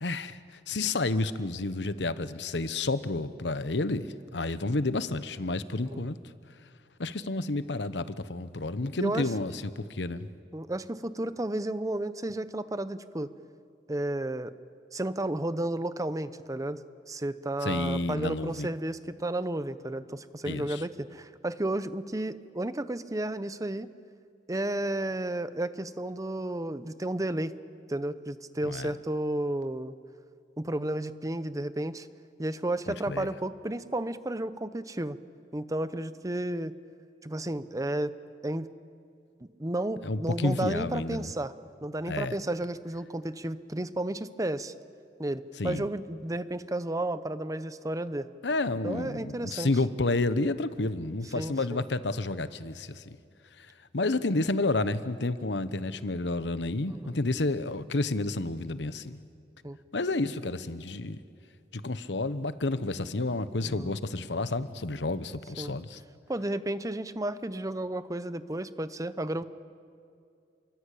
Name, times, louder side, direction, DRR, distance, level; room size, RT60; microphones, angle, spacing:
voice 1, 0.0-0.4 0.7-6.2 7.0-10.3 17.6-18.7 20.4-20.8 28.7-28.9 33.1-33.3 40.0-41.3 42.1-42.4 45.6-45.8 48.4-53.2 53.6-53.7 53.9-59.2 59.9-61.2 61.7-66.0, left 2 dB, 80° left, 13 dB, 1.1 m, -30 dB
voice 2, 9.0-9.3 10.5-13.3 13.9-14.5 14.9-16.8 17.1-23.9 24.5-27.5 27.9-29.9 30.6-32.1 32.4-35.2 35.5-36.7 37.2-38.1 38.4-38.7 39.6-41.5 41.8-44.7 45.2-48.3 48.8-49.7 51.3-51.8 56.9-57.2 59.6-59.8 63.6-64.0 65.6-65.8 66.3-69.4, right 1 dB, 20° right, 13 dB, 0.8 m, -32 dB
29.0 x 23.5 x 8.5 m, 2.4 s
head